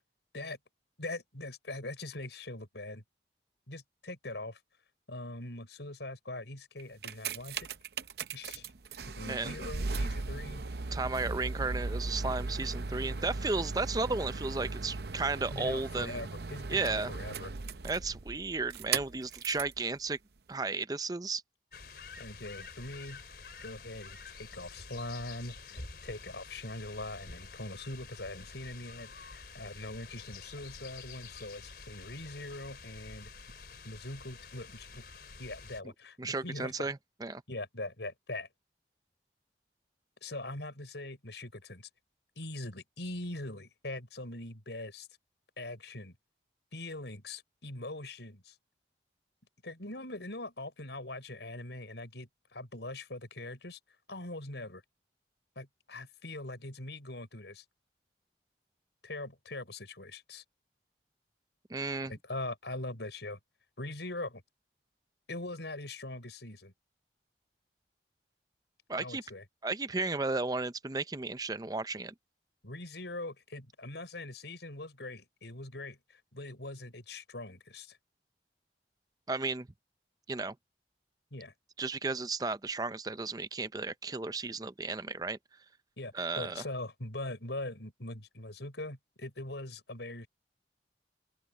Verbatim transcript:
That that that's that, that just makes the show look bad. Just take that off. Um, Suicide Squad Eastgate, I do not watch it. Man, Zero, season three. Time I got reincarnated as a slime, season three. That feels that's another one that feels like it's kind of old and yeah, forever. That's weird, man. With these gigantic hiatuses. Okay, for me, go ahead and take off Slime, take off Shangri-La, and then Konosuba because I haven't seen him yet. I have no interest in the Suicide one, so it's between ReZero and Mizuko. Yeah, that one. Mushoku Tensei? Yeah. Yeah, that, that, that. So I'm have to say Mushoku Tensei. Easily, easily had some of the best action, feelings, emotions. You know, you know, often I watch an anime and I get, I blush for the characters. Almost never. Like, I feel like it's me going through this. Terrible, terrible situations. Mm. Like, uh, I love that show. ReZero. It was not his strongest season. I, I keep, I keep hearing about that one. It's been making me interested in watching it. ReZero. It, I'm not saying the season was great. It was great, but it wasn't its strongest. I mean, you know. Yeah. Just because it's not the strongest, that doesn't mean it can't be like a killer season of the anime, right? Yeah. Uh, but so, but but Mazuka, it, it was a very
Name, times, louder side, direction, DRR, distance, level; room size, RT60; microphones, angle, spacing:
voice 1, 1.0-3.0 3.7-4.6 5.1-7.7 8.3-10.6 15.5-17.5 22.2-23.2 23.6-33.3 33.8-35.0 35.4-36.9 37.5-38.5 40.2-41.9 42.4-45.1 45.6-46.1 46.7-48.6 49.6-53.8 54.1-54.8 55.6-57.6 59.0-60.4 62.1-63.4 63.8-64.4 65.3-66.7 69.0-69.4 72.6-78.0 81.3-81.5 86.0-90.3, left 2 dB, 75° left, 5.2 m, -42 dB
sound 1, 6.8-19.8 20.5-20.6, right 4 dB, 60° right, 0.7 m, -37 dB
voice 2, 10.9-16.2 16.7-17.1 17.8-20.2 20.5-21.4 36.2-37.4 61.7-62.1 68.9-69.2 69.6-72.1 79.3-79.7 80.3-80.5 81.8-85.4 86.1-86.6, right 3 dB, 20° right, 0.6 m, -34 dB
sound 2, 21.7-35.8, left 4 dB, 55° left, 4.0 m, -49 dB
open air
head